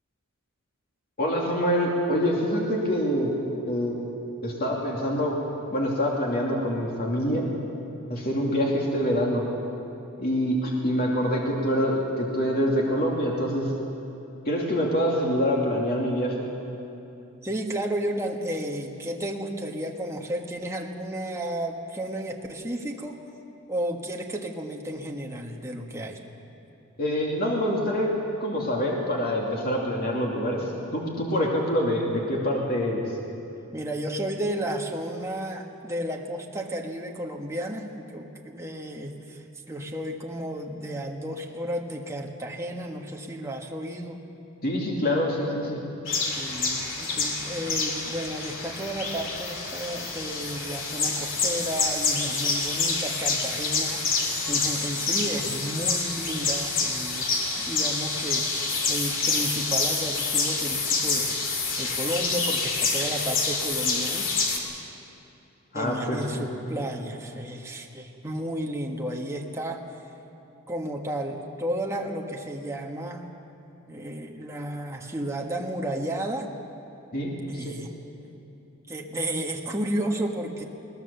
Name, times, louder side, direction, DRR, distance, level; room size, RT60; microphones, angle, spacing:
voice 1, 1.2-3.3 3.7-4.2 4.4-5.4 5.7-7.4 8.1-9.4 10.2-13.7 14.5-16.5 27.0-28.1 28.4-30.6 30.9-33.0 44.6-45.8 65.7-66.5 77.1-77.8, equal, 45° left, -2 dB, 2.7 m, -25 dB
voice 2, 17.4-23.2 23.7-26.2 33.7-44.2 46.4-57.3 57.6-61.4 61.8-64.3 65.7-69.8 70.7-73.3 73.9-76.5 77.5-77.9 78.9-80.6, right 1 dB, 15° right, 1 dB, 1.4 m, -32 dB
sound 1, 46.1-64.6, left 4 dB, 60° left, 2.9 m, -27 dB
21.5 x 19.0 x 7.0 m, 2.9 s
head